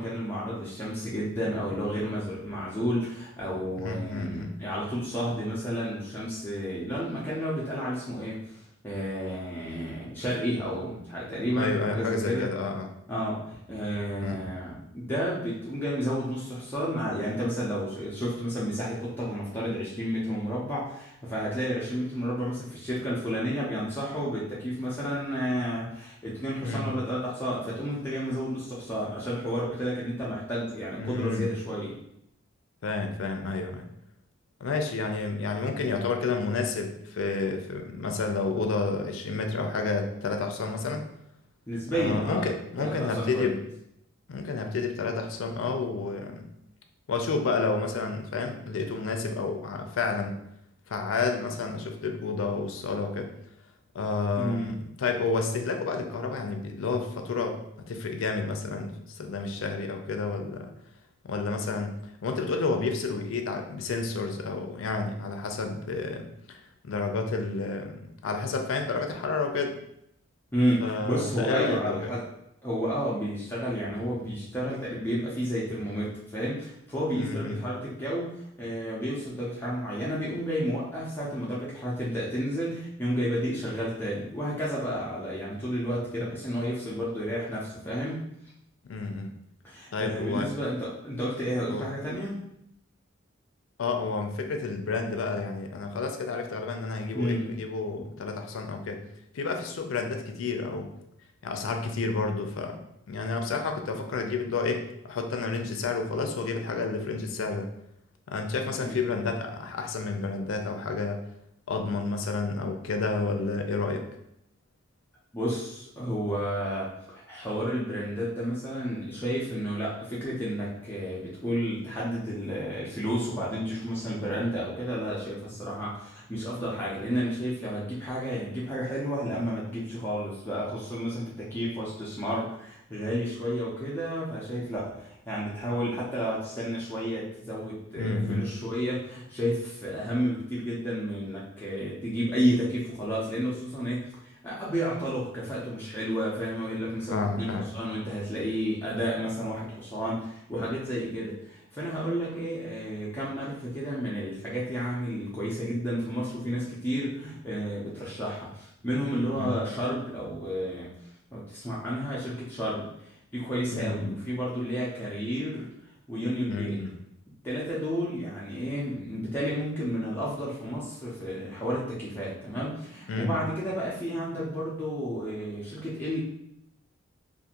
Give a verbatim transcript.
كان المعرض للشمس جدًا أو اللي هو غير مز معزول أو إمم، إمم، إمم. على طول صهد مثلًا والشمس اللي هو المكان اللي هو بيتقال عليه اسمه إيه، آآ شرقي أو مش ع تقريبًا أيوه، أيوه، حاجة حاجة زي زي كده. كده آه، آه. آه، إمم. آآ ده بتقوم جاي مزوّد نُص حصان ع يعني أنت مثلًا لو ش شُفت مثلًا مساحة أوضتك ولنفترض عشرين متر مربع، فهتلاقي العشرين متر مربع مثلًا في الشركة الفلانية بينصحوا بالتكييف مثلًا اتنين حصان إمم. والّا تلاتة حصان، فتقوم أنت جاي مزوّد نُص حصان عشان الحوار قُلت لك إن أنت محتاج يعني قدرة زيادة إمم. شوية. فاهم، فاهم، أيوه، أيوه. ماشي، يعني يعني ممكن يعتبر كده مناسب في في مثلًا لو أوضة عشرين متر أو حاجة تلاتة حصان مثلًا؟ آآ نسبيًا ممكن آه، ممكن تلاتة حصان هابتدي ب كويس. ممكن هابتدي بتلاتة حصان آه، و وأشوف بقى لو مثلًا فاهم، لقيته مناسب أو ع فعلًا فعّال مثلًا أشوف الأوضة والصالة وكده. إمم. آمم، طيب هو استهلاكه بقى للكهربا يعني ب اللي هو الفاتورة هتفرق جامد مثلًا في الاستخدام الشهري أو كده والّا والّا مثلًا هو أنت بتقول لي هو بيفصل ويقيت ع بsensors أو يعني على حسب درجات ال على حسب فاهم درجات الحرارة وكده، إمم، بُص هو أيوه فده على ح هو آه بيشتغل يعني هو بيشتغل تق بيبقى في زي ترمومتر فاهم، فهو بيقيس إمم، درجة إمم. حرارة الجو، آآ بيوصل لدرجة حرارة معيّنة بيقوم جاي موقّف ساعة أمّا درجة الحرارة تبدأ تنزل، يقوم جاي بادئ شغّال تاني، وهكذا بقى على يعني طول الوقت كده بحيث إن هو يفصل برضه يريّح نَفْسه فاهم؟ إمم، إمم. طيب آآ هو بالنسبة أنت أنت قُلت إيه، قُلت آه. حاجة تانية؟ آه، هو فكرة الbrand بقى يعني أنا خلاص كده عرفت غالبًا إن أنا هاجيبه إيه، إمم. هاجيبه تلاتة حصان أو كده. في بقى في السوق براندات كتير أو يعني أسعار كتير برضه، ف يعني أنا بصراحة كنت بافكر أجيب اللي هو إيه، أحط أنا رينج سعر وخلاص وأجيب الحاجة اللي في رينج السعر ده. أنت شايف مثلًا في براندات أح أحسن من براندات أو حاجة أضمن مثلًا أو كده والّا إيه رأيك؟ بُص، هو حوار البراندات ده مثلًا شايف إنه لأ، فكرة إنك بتقول تحدد ال الفلوس وبعدين تشوف مثلًا براند أو كده، لأ شايفها الصراحة مش أفضل حاجة، لإن أنا شايف لو هتجيب حاجة يا هتجيب حاجة حلوة، لا أمّا ما تجيبش خالص بقى، خصوصًا مثلًا في التكييف هو استثمار غالي شوية وكده، فشايف لأ، يعني تحاول حتى لو هتستنى شوية تزوّد إمم، فلوس إمم. شوية، شايف أهم بكتير جدًا من إنك تجيب أي تكييف وخلاص، لإن خصوصًا إيه آآ بيعطلوا، كفاءته مش حلوة، فاهم؟ هو يقول لك مثلًا فاهمك اتنين أيوه. حصان وأنت هتلاقيه أداء مثلًا واحد حصان وحاجات زي كده. فأنا هاقول لك إيه، آآ كام نَبْذة كده من الحاجات يعني الكويسة جدًا في مصر وفي ناس كتير آآ بترشّحها، منهم اللي هو إمم. شارب لو آه، لو تسمع عنها شركة شارب، دي كويسة إمم، أوي، إمم. وفي برضه اللي هي كارير ويونيون إمم، بير. إمم. التلاتة دول يعني ايه بالتالي ممكن من الافضل في مصر في حوار التكييفات تمام. إمم، وبعد إمم. كده بقى في عندك برضو إيه، شركة ال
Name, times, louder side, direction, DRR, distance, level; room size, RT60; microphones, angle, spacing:
voice 1, 0.0-12.5 13.1-32.0 41.7-42.5 42.8-43.5 54.4-54.8 70.5-72.2 72.6-88.2 89.6-92.4 97.1-97.5 108.8-109.0 115.3-160.9 161.3-165.7 166.1-166.8 167.4-176.2, equal, 10° left, -8 dB, 0.5 m, -31 dB
voice 2, 3.8-4.5 11.5-12.9 14.2-14.4 26.6-27.0 31.0-31.5 32.8-33.9 34.6-41.0 41.9-43.6 44.3-46.5 47.1-50.4 50.9-53.3 53.9-60.7 61.2-61.9 62.2-66.2 66.5-66.6 66.8-69.8 70.8-72.1 77.1-77.6 88.8-89.3 89.9-90.5 91.7-91.8 93.8-99.0 99.3-100.9 101.4-102.8 103.1-107.7 108.3-111.2 111.7-114.0 138.0-138.4 147.1-147.7 159.4-159.6 163.7-164.2 166.5-166.9 173.1-173.4, left 4 dB, 80° left, 4 dB, 0.4 m, -30 dB
2.5 x 2.4 x 2.8 m, 0.76 s
head